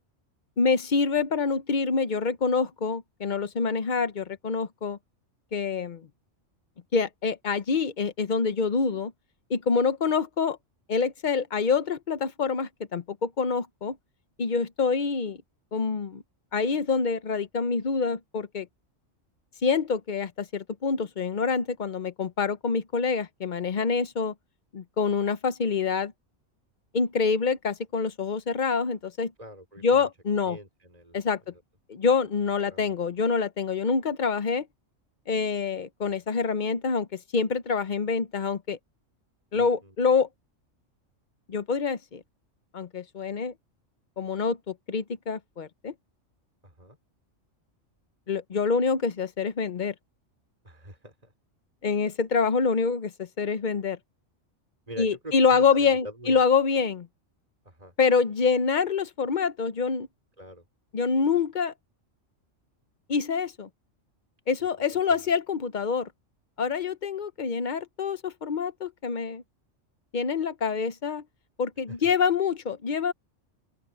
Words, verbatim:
Me sirve para nutrirme, yo reconozco que no lo sé manejar, yo reconozco que que, eh, allí e es donde yo dudo, y como no conozco el Excel, hay otras plataformas que tampoco conozco, y yo estoy con ahí es donde radican mis dudas, porque siento que hasta cierto punto soy ignorante cuando me comparo con mis colegas que manejan eso con una facilidad increíble, casi con los ojos cerrados. Entonces, Claro, porque tiene yo mucha no. experiencia en el en Exacto. el Yo no la claro, tengo, yo no la tengo. Yo nunca trabajé, eh, con esas herramientas, aunque siempre trabajé en ventas, aunque lo ujú, lo yo podría decir, aunque suene como una autocrítica fuerte, ajá. lo yo lo único que sé hacer es vender. En ese trabajo lo único que sé hacer es vender. Mira, yo Y creo y que lo es una hago bien, habilidad y muy lo hago bien, ajá, pero llenar los formatos, yo n claro, yo nunca hice eso. Eso eso lo hacía el computador. Ahora yo tengo que llenar todos esos formatos que me tienen la cabeza, porque lleva mucho, lleva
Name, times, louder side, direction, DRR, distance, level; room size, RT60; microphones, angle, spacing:
voice 1, 0.6-5.0 5.5-6.1 6.9-9.1 9.5-10.6 10.9-14.0 14.4-15.4 15.7-16.2 16.5-18.7 19.6-24.3 24.7-26.1 26.9-29.3 29.8-30.6 31.1-31.4 31.9-34.7 35.3-38.8 39.5-40.3 41.5-42.2 42.7-43.5 44.2-45.9 48.3-49.9 51.8-54.0 55.0-57.1 58.0-60.1 60.9-61.7 63.1-63.7 64.5-66.1 66.6-69.4 70.1-71.2 71.6-73.1, left 5 dB, 45° left, 0.9 m, -26 dB
voice 2, 29.4-30.1 30.4-31.2 31.5-31.6 32.6-32.9 39.5-39.9 46.6-47.0 50.6-51.3 54.9-56.4 57.6-57.9 60.4-60.6 64.6-64.7 64.9-65.2 71.9-72.2, right 1 dB, 30° right, 5.1 m, -44 dB
open air
omnidirectional pair, 1.3 m